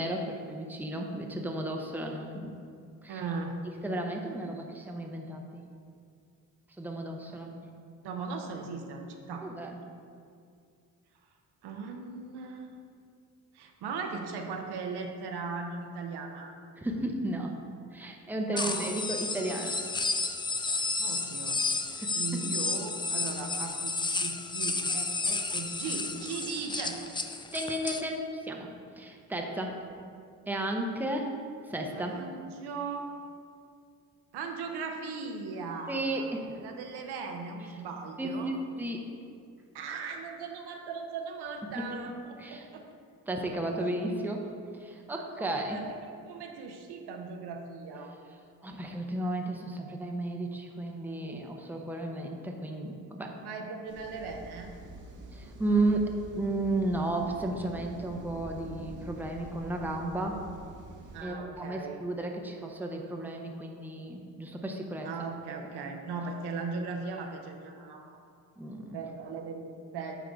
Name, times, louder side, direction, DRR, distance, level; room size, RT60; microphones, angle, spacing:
voice 1, 0.0-2.6 3.0-3.2 3.8-5.6 6.8-7.5 9.4-9.8 16.8-17.6 17.9-19.8 22.0-22.5 27.5-28.7 29.0-29.8 30.5-31.4 31.7-32.1 35.9-36.6 38.2-39.1 41.7-42.7 43.3-44.5 44.8-45.8 48.6-53.3 55.3-60.5 61.2-65.1 68.6-69.0, right 1 dB, 5° right, 1 dB, 0.8 m, -33 dB
voice 2, 3.1-3.5 7.3-7.4 8.0-9.5 11.6-12.8 13.5-16.5 18.5-18.9 21.0-27.1 31.9-33.1 34.3-36.4 36.6-38.5 39.7-42.8 45.1-48.2 53.4-54.8 61.1-62.0 65.0-68.2 68.9-70.2, right 4 dB, 65° right, 3 dB, 0.9 m, -38 dB
sound 1, 18.6-28.0, left 3 dB, 10° left, 0.3 m, -32 dB
sound 2, 53.9-61.2, right 2 dB, 45° right, 1.1 m, -46 dB
9.1 x 3.7 x 3.6 m, 2.3 s
supercardioid pair, 55°, 42 cm